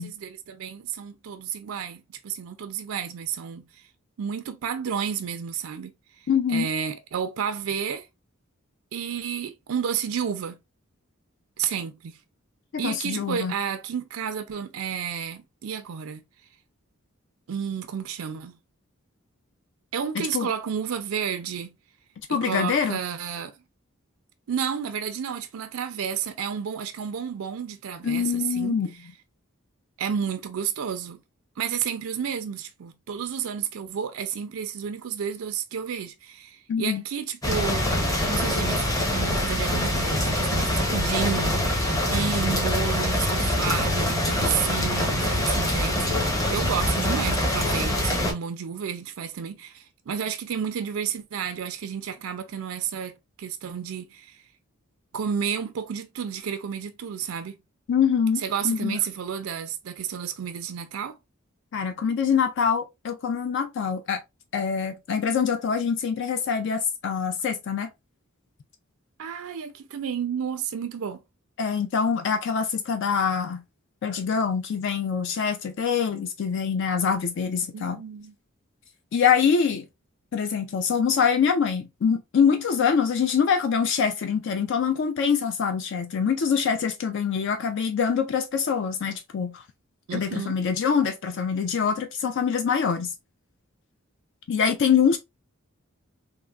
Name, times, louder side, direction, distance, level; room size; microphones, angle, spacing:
voice 1, 0.0-3.6 4.2-5.9 6.5-8.1 8.9-10.6 11.6-12.2 12.8-16.2 17.5-18.6 19.9-21.7 22.3-23.5 24.5-28.8 30.0-31.2 31.6-37.9 38.3-54.4 55.1-57.6 58.4-61.2 69.2-71.2 77.7-78.3 90.1-90.6, right 7 dB, 90° right, 0.4 m, -31 dB
voice 2, 6.3-6.7 12.7-13.5 20.2-20.5 22.3-23.0 28.0-28.9 36.7-37.0 57.9-59.0 61.7-64.2 64.5-67.9 71.6-73.6 74.0-78.0 79.1-79.9 80.3-89.6 90.1-93.1 94.5-95.2, left 6 dB, 60° left, 0.4 m, -24 dB
sound 1, 37.4-48.3, left 1 dB, 15° left, 0.7 m, -24 dB
3.4 x 2.1 x 2.3 m
head